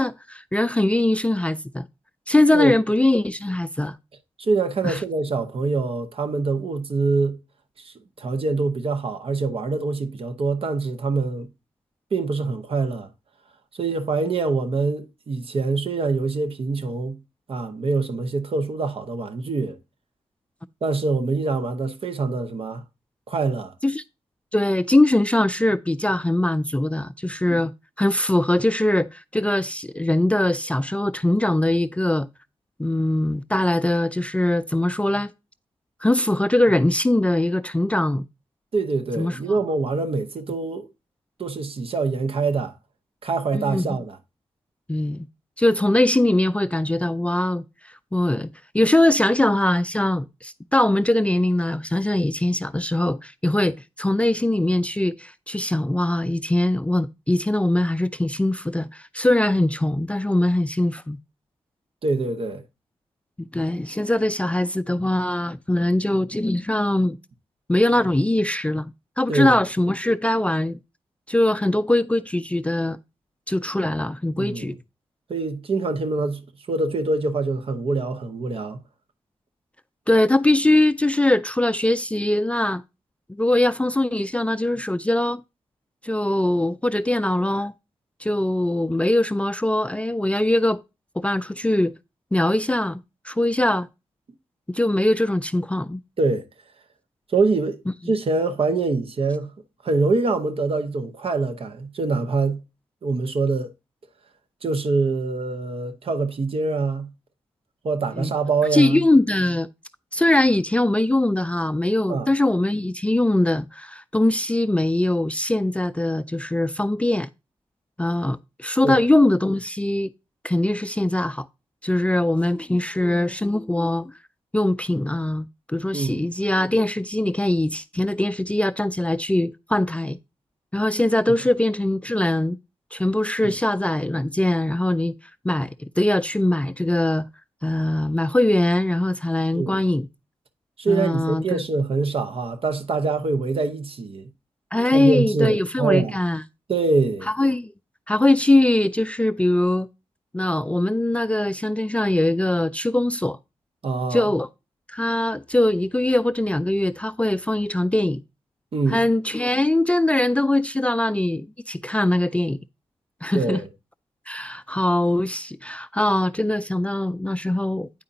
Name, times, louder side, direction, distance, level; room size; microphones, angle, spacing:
voice 1, 0.0-1.9 2.3-4.0 4.8-5.0 23.8-24.0 24.5-27.7 28.0-32.3 32.8-35.3 36.0-38.3 39.2-39.6 43.5-44.0 44.9-45.3 45.6-47.6 48.1-61.2 63.4-67.2 67.7-70.8 71.3-73.0 73.5-74.8 80.1-82.8 83.3-85.4 86.0-87.7 88.2-90.8 91.2-91.9 92.3-93.0 93.2-93.9 94.7-96.0 108.2-108.3 108.7-109.7 110.1-117.3 118.0-120.1 120.4-121.5 121.8-124.1 124.5-130.2 130.7-132.6 132.9-135.2 135.4-137.3 137.6-140.1 140.9-141.7 144.7-146.4 147.3-147.7 148.1-149.9 150.3-153.4 154.1-154.5 154.9-158.2 158.9-162.6 163.2-163.6 164.3-168.0, left 1 dB, 10° left, 0.3 m, -22 dB
voice 2, 4.4-7.4 7.8-11.5 12.1-13.1 13.8-17.2 17.5-19.8 20.8-22.8 23.3-23.7 38.7-40.9 41.4-42.7 43.2-44.2 62.0-62.6 69.3-69.6 74.4-74.7 75.3-76.4 76.7-78.8 96.2-96.5 97.3-99.5 99.8-102.6 103.0-103.7 104.6-107.1 107.8-109.0 112.1-112.3 118.8-119.1 125.9-126.2 133.4-133.5 139.5-139.8 140.8-144.3 144.9-146.2 146.7-147.3 153.8-154.3 158.7-159.0 163.3-163.7, right 3 dB, 60° right, 0.9 m, -24 dB
8.7 x 4.9 x 2.7 m
cardioid pair, 60°, 11 cm